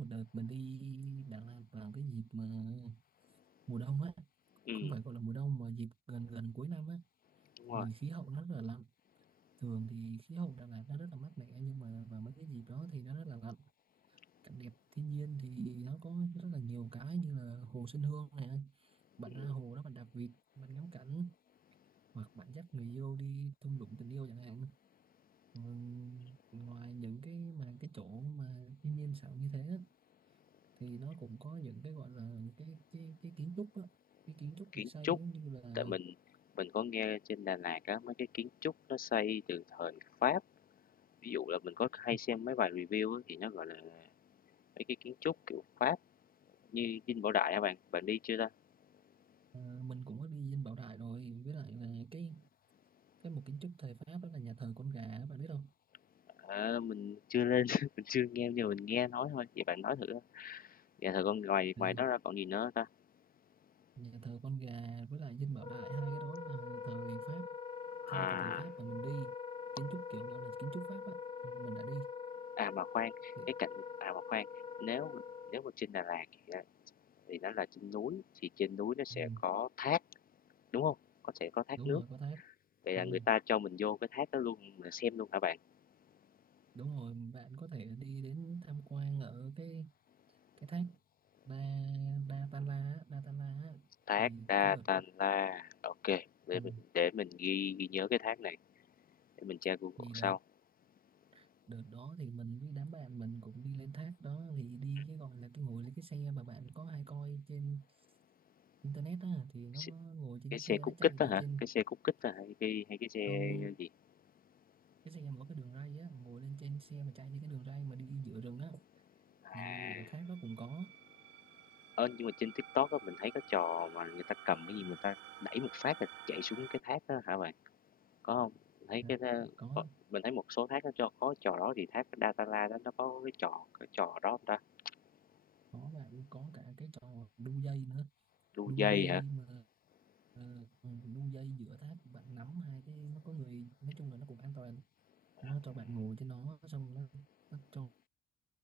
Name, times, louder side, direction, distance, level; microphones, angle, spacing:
voice 1, 0.0-3.0 3.7-4.3 4.8-7.0 7.7-8.9 9.6-13.7 14.1-21.3 22.1-24.8 25.5-29.9 30.8-33.9 34.3-36.0 49.5-52.4 53.2-55.7 61.8-62.0 64.0-67.5 68.1-69.4 69.7-72.1 73.4-73.5 79.1-79.4 81.8-82.4 83.0-83.3 86.7-89.9 90.6-91.0 91.5-93.9 94.2-94.8 96.5-96.8 100.0-100.4 101.3-107.9 108.8-111.7 113.2-113.8 115.0-118.8 119.5-120.9 129.0-129.2 129.6-129.9 135.7-138.1 138.7-139.6 140.4-144.8 145.4-147.9, right 6 dB, 30° right, 0.7 m, -43 dB
voice 2, 34.8-35.2 35.7-36.1 36.6-40.4 41.2-44.0 44.8-46.0 46.7-48.5 56.4-60.7 61.0-62.9 68.1-68.7 72.6-73.3 73.6-73.7 74.0-74.5 74.8-75.2 75.5-76.6 77.3-78.2 78.6-80.0 80.7-81.0 81.2-82.0 82.9-85.6 94.1-98.6 99.4-100.4 109.8-109.9 110.5-113.9 119.4-120.1 122.0-125.2 125.4-126.0 126.3-127.5 128.2-128.5 128.9-129.5 130.1-133.6 133.9-134.6 138.6-139.2, left 9 dB, 45° left, 0.7 m, -36 dB
Wind instrument woodwind instrument, 65.5-75.6, left 6 dB, 30° left, 1.8 m, -45 dB
sound 1, 120.1-126.8, right 14 dB, 80° right, 0.9 m, -53 dB
cardioid pair, 90°, 20 cm